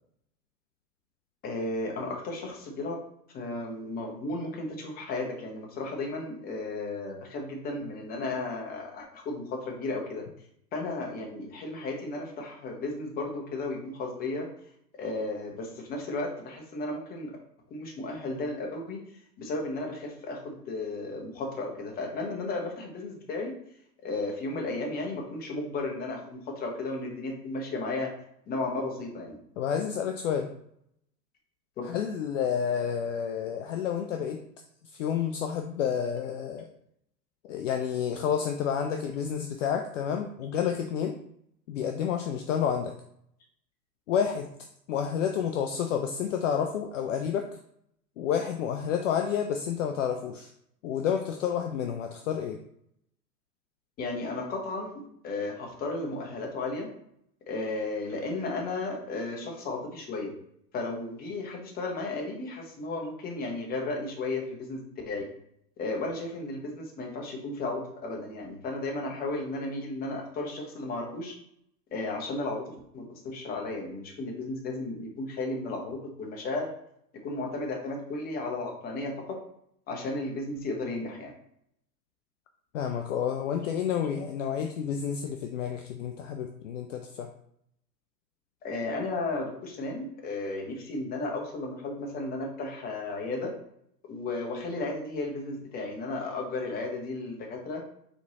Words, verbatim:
آآ أنا أكتر شخص بيلعب مضمون ممكن أنت تشوفه في حياتك، يعني أنا بصراحة دايمًا آآ باخاف جدًا من إن أنا آخُد مخاطرة كبيرة أو كده، فأنا يعني حلم حياتي إن أنا أفتح business برضه كده ويكون خاص بيّا، آآ بس في نفس الوقت باحس إن أنا ممكن أكون مش مؤهَّل ده أوي، بسبب إن أنا باخاف آخُد مخاطرة أو كده، فأتمنى إن أنا لمّا أفتح الbusiness بتاعي آآ في يوم من الأيام يعني ما أكونش مُجبَر إن أنا آخُد مخاطرة أو كده وإن الدنيا تكون ماشية معايا نوعًا ما بسيطة يعني. طب عايز أسألك سؤال، اتفضل. هل هل لو أنت بقيت في يوم صاحب يعني خلاص أنت بقى عندك الbusiness بتاعك تمام، وجالك اتنين بيقدّموا عشان يشتغلوا عندك، واحد مؤهلاته متوسطة بس أنت تعرفه أو قريبك، وواحد مؤهلاته عالية بس أنت ما تعرفوش، وقدامك تختار واحد منهم، هتختار إيه؟ يعني أنا قطعًا آآ هاختار اللي مؤهلاته عالية، آآ لإن أنا آآ شخص عاطفي شوية، فلو جه حد اشتغل معايا قريبي حاسس إن هو ممكن يعني يغرّقني شوية في الbusiness بتاعي، آآ وأنا شايف إن الbusiness ما ينفعش يكون فيه عواطف أبدًا يعني، فأنا دايمًا هاحاول إن أنا أميل إن أنا أختار الشخص اللي ما أعرفوش، آآ عشان العواطف ما تأثّرش عليّا، لإن باشوف إن الbusiness لازم يكون خالي من العواطف والمشاعر، يكون مُعتمد اعتماد كلّي على العقلانية فقط، عشان الbusiness يقدر ينجح يعني. فاهمك آه، هو أنت إيه نوعي نوعية الbusiness اللي في دماغك اللي أنت حابب إن أنت تفتحه؟ آآ أنا دكتور سنان، آآ نِفْسي إن أنا أوصل لمرحلة مثلًا إن أنا أفتح آه، عيادة و واخلّي العيادة دي هي الbusiness بتاعي، إن أنا أأجّر العيادة دي للدكاترة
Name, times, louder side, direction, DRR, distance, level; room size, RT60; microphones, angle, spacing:
voice 1, 1.4-3.0 3.3-10.2 10.7-14.5 15.0-17.3 17.7-19.0 19.4-23.5 24.0-28.1 28.5-29.4 31.8-31.9 54.0-56.9 57.5-60.3 60.7-65.3 65.8-71.3 71.9-76.7 77.2-79.1 79.9-81.3 88.6-93.5 94.1-97.8, left 2 dB, 20° left, 1 dB, 0.8 m, -34 dB
voice 2, 29.6-30.5 31.9-34.4 34.9-36.7 37.4-41.2 41.7-42.9 44.1-44.5 44.9-47.5 48.2-50.5 50.8-52.6 82.7-87.3, left 8 dB, 50° left, 5 dB, 0.4 m, -30 dB
4.3 x 3.1 x 2.8 m, 0.71 s
hypercardioid pair, 115°, 50 cm